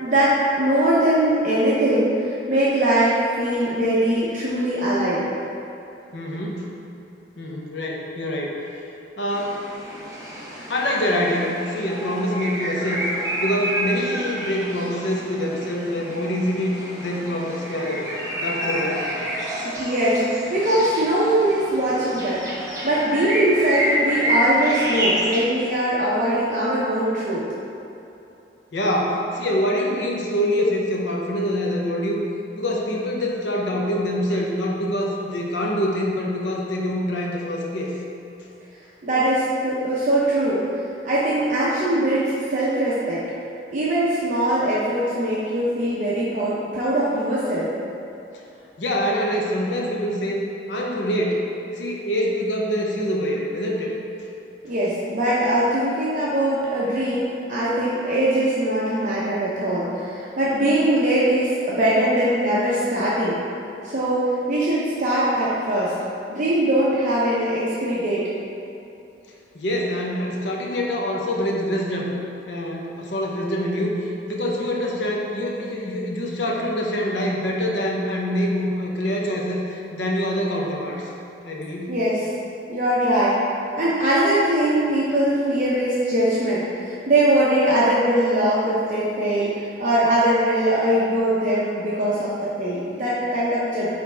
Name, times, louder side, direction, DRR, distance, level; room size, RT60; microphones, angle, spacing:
voice 1, 0.0-5.2 19.6-22.4 22.8-27.4 39.0-40.6 41.0-43.2 43.7-47.7 54.6-63.4 63.8-65.9 66.3-68.2 81.9-82.3 82.7-83.4 83.8-93.9, right 1 dB, 45° right, -8 dB, 0.8 m, -21 dB
voice 2, 6.1-6.7 7.4-8.6 9.2-9.5 10.7-13.1 13.4-19.1 28.7-32.2 32.6-37.9 48.8-50.4 50.7-51.4 51.7-53.9 69.5-72.1 72.4-73.9 74.3-81.1 81.4-81.9, equal, 80° left, -2 dB, 0.9 m, -25 dB
sound 1, 9.3-25.4, equal, 20° right, 1.1 m, -28 dB
9.4 x 3.2 x 3.4 m, 2.8 s
head